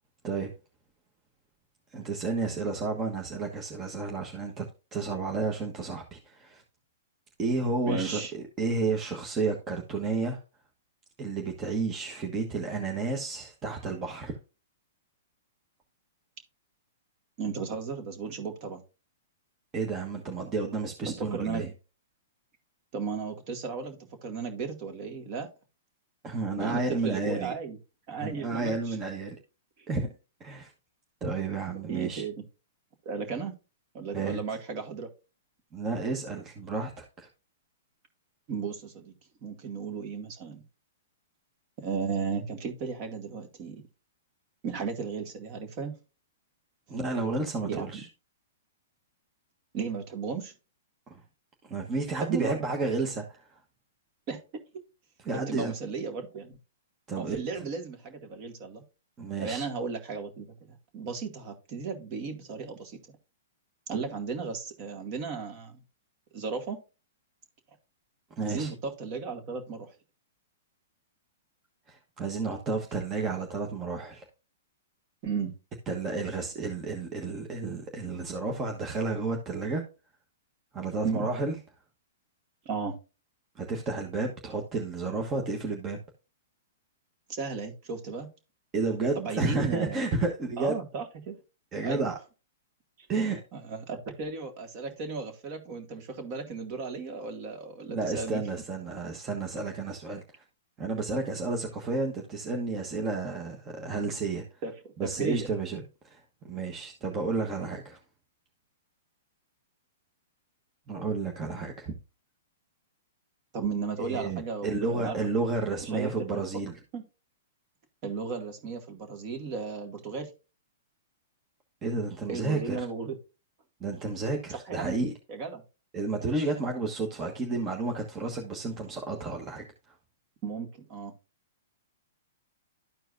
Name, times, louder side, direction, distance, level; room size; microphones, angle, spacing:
voice 1, 1.9-4.7 4.9-6.6 7.4-10.4 11.2-14.4 19.7-21.7 26.2-27.5 28.1-29.4 29.9-30.1 30.4-30.7 31.2-32.2 34.1-34.4 35.7-37.3 46.9-48.1 51.1-51.2 51.6-53.4 55.2-55.7 57.1-57.4 59.2-59.6 68.3-68.7 71.9-74.2 75.9-79.8 80.7-81.5 83.5-86.0 88.7-90.8 91.7-92.1 93.1-93.4 97.9-100.2 100.8-104.4 105.0-108.0 110.9-111.9 114.0-116.8 121.8-122.8 123.8-125.1 125.9-129.9, right 3 dB, 25° right, 1.2 m, -31 dB
voice 2, 7.8-8.3 17.4-18.8 21.1-21.6 22.9-25.5 26.6-27.8 28.1-29.0 31.9-32.3 33.1-33.5 33.9-35.1 38.5-39.1 39.4-40.6 41.8-43.8 44.6-45.9 47.6-48.0 49.7-50.5 52.2-52.6 54.3-54.4 55.3-56.6 57.1-58.8 59.4-63.2 63.9-65.8 66.3-66.8 68.4-69.9 75.2-75.5 81.0-81.3 82.7-83.0 87.3-88.3 89.2-90.0 90.6-91.4 91.8-92.1 93.5-98.4 104.6-104.7 105.0-105.5 113.5-115.2 115.8-116.4 116.9-117.0 118.0-120.3 122.3-123.2 124.7-125.0 125.3-125.6 126.2-126.4 130.4-131.1, right 5 dB, 40° right, 2.1 m, -35 dB
12.5 x 4.5 x 2.6 m
hypercardioid pair, 130°, 0 cm